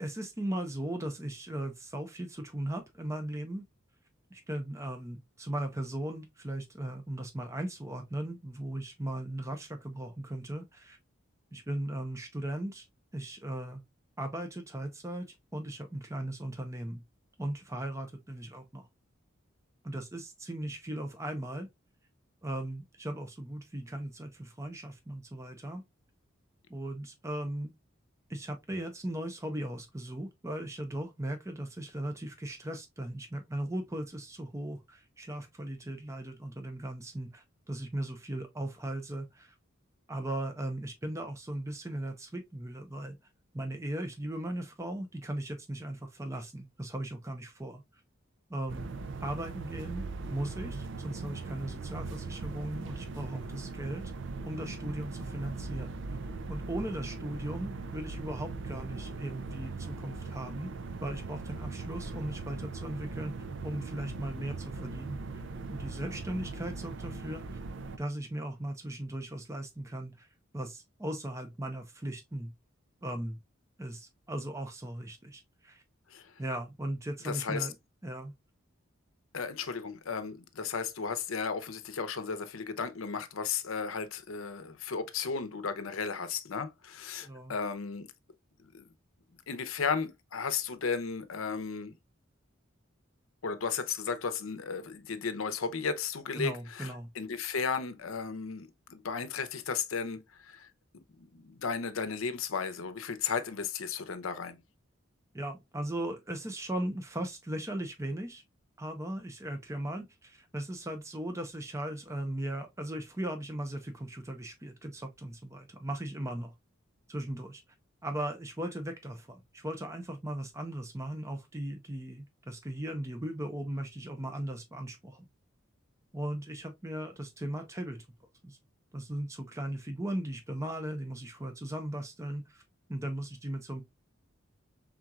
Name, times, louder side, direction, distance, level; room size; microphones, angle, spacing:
voice 1, 0.0-3.6 4.3-11.0 11.5-12.8 13.1-13.8 14.2-17.0 17.4-18.9 19.8-21.7 22.4-25.8 26.7-27.7 28.3-39.5 40.1-43.2 43.5-47.8 48.5-48.9 49.2-50.0 50.3-54.1 54.4-56.0 56.5-60.7 61.0-63.3 63.6-65.4 65.7-67.6 68.0-70.3 70.5-72.5 73.0-73.4 73.8-75.8 76.4-77.7 78.0-78.3 87.2-87.5 96.4-97.1 105.3-108.4 108.8-116.5 117.1-117.6 118.0-125.3 126.1-128.0 128.4-128.6 128.9-132.6 132.9-133.8, right 1 dB, 15° right, 0.7 m, -38 dB
sound 1, 48.7-68.0, right 3 dB, 60° right, 0.4 m, -40 dB
voice 2, 77.2-77.7 79.3-88.1 88.6-88.9 89.5-91.9 93.4-100.7 101.2-104.6, left 5 dB, 80° left, 0.7 m, -35 dB
4.4 x 3.7 x 2.3 m
head